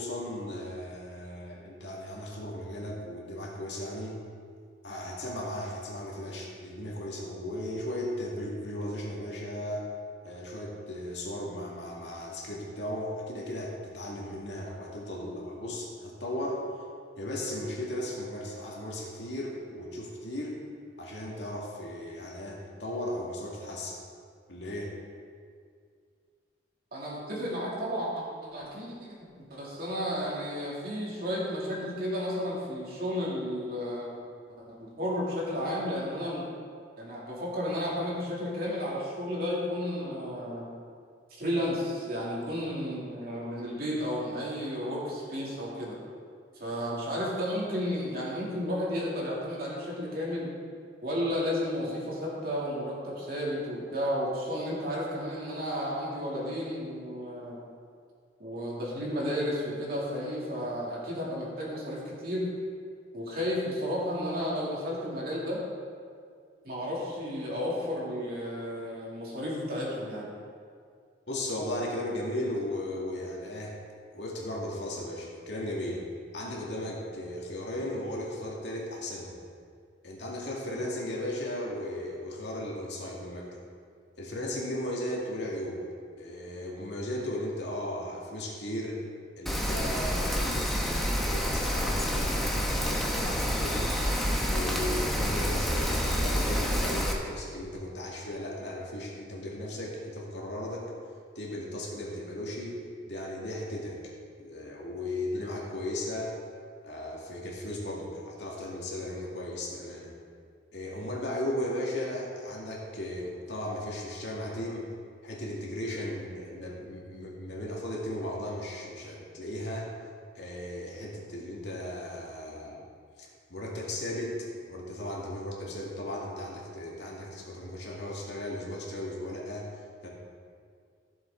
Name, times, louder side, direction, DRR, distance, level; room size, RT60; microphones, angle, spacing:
voice 1, 0.0-4.2 4.8-9.9 10.2-16.7 17.2-20.6 21.0-24.0 24.5-24.9 71.3-73.8 74.1-76.0 76.3-79.4 80.0-83.5 84.2-85.8 86.2-89.0 89.4-93.9 94.5-100.9 101.3-102.8 103.1-104.0 104.4-106.4 106.8-110.1 110.7-114.9 115.2-119.9 120.3-122.9 123.2-129.7 130.0-130.1, left 1 dB, 65° left, -3 dB, 2.2 m, -36 dB
voice 2, 26.9-28.2 28.5-29.1 29.3-34.1 34.7-36.5 37.0-40.7 41.3-46.0 46.6-50.5 51.0-57.6 58.4-62.5 63.1-65.6 66.6-70.3, equal, 50° right, -6 dB, 2.9 m, -32 dB
Rain, 89.5-97.1, equal, ahead, 1.0 m, -28 dB
15.5 x 7.4 x 3.9 m, 2.2 s
head